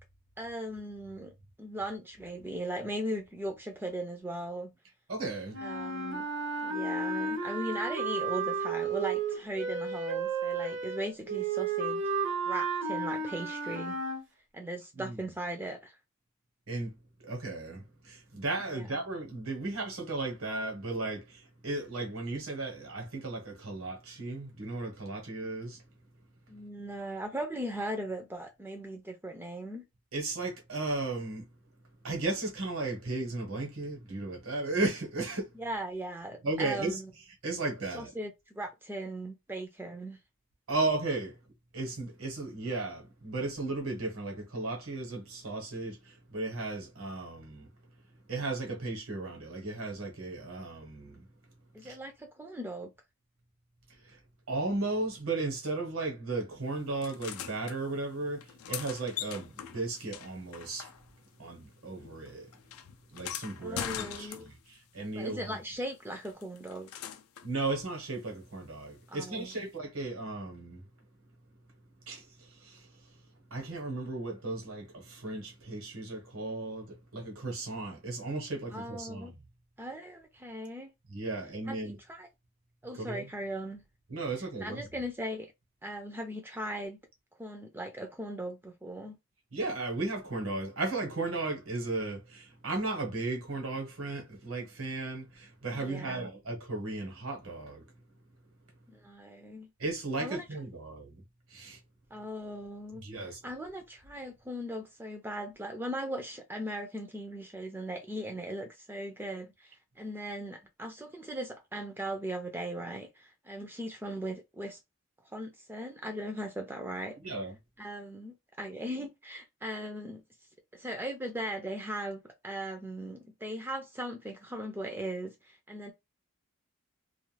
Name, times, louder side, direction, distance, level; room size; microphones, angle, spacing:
voice 1, 0.4-4.7 5.6-6.2 6.6-12.1 12.4-14.0 14.5-16.0 18.7-18.9 26.5-29.8 35.6-37.1 37.9-40.2 51.7-52.9 63.6-64.5 65.1-66.9 69.1-69.5 78.7-79.3 79.8-80.9 81.7-82.3 82.8-83.8 84.6-85.5 85.8-87.0 87.4-89.2 95.7-96.2 98.9-99.7 100.2-100.5 102.1-114.8 115.3-117.2 117.8-120.2 120.7-125.9, right 1 dB, 10° right, 0.3 m, -38 dB
voice 2, 5.1-5.6 15.0-15.2 16.7-17.0 17.2-25.8 30.1-31.5 32.0-35.5 36.4-37.0 37.4-38.1 40.7-41.4 41.7-47.7 48.3-51.3 51.8-52.0 54.0-54.2 54.5-60.9 61.4-62.5 63.1-64.3 64.7-65.6 67.4-70.9 72.1-72.9 73.5-79.3 81.1-82.0 82.9-83.3 84.1-84.8 89.5-97.8 99.8-101.2 101.5-101.8 103.0-103.4 117.2-117.6, right 2 dB, 80° right, 1.1 m, -35 dB
Clarinet - C natural minor - bad-tempo-legato, 5.5-14.2, right 4 dB, 55° right, 0.6 m, -33 dB
sound 1, 57.0-57.8 58.4-61.3 61.6-64.8 66.2-67.5 69.5-69.6, left 10 dB, 90° left, 0.4 m, -42 dB
2.4 x 2.2 x 3.1 m
head